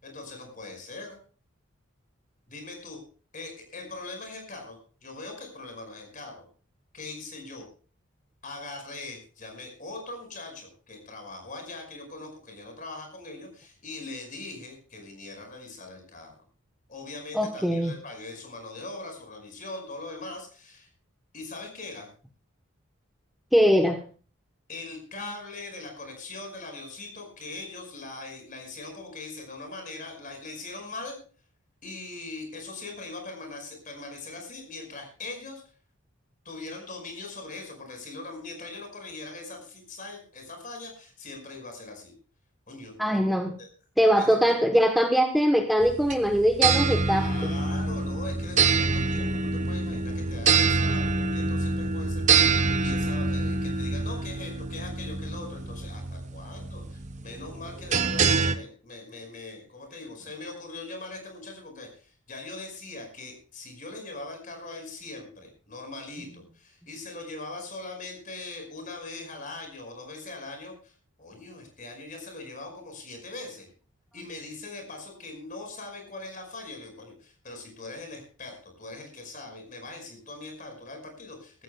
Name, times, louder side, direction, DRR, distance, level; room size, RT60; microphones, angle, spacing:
voice 1, 0.0-1.2 2.5-3.0 3.3-6.4 6.9-7.7 8.4-16.3 16.9-20.9 21.3-22.1 24.7-31.2 31.8-35.6 36.5-42.1 42.7-43.2 43.6-43.7 44.2-44.4 47.1-73.7 74.1-81.6, left 2 dB, 40° left, 4 dB, 5.3 m, -41 dB
voice 2, 17.3-18.0 23.5-24.0 43.0-43.6 44.0-47.3, equal, ahead, 4 dB, 0.9 m, -22 dB
sound 1, 45.8-58.5, right 4 dB, 35° right, 0.8 m, -26 dB
23.0 x 14.0 x 2.2 m, 0.38 s
head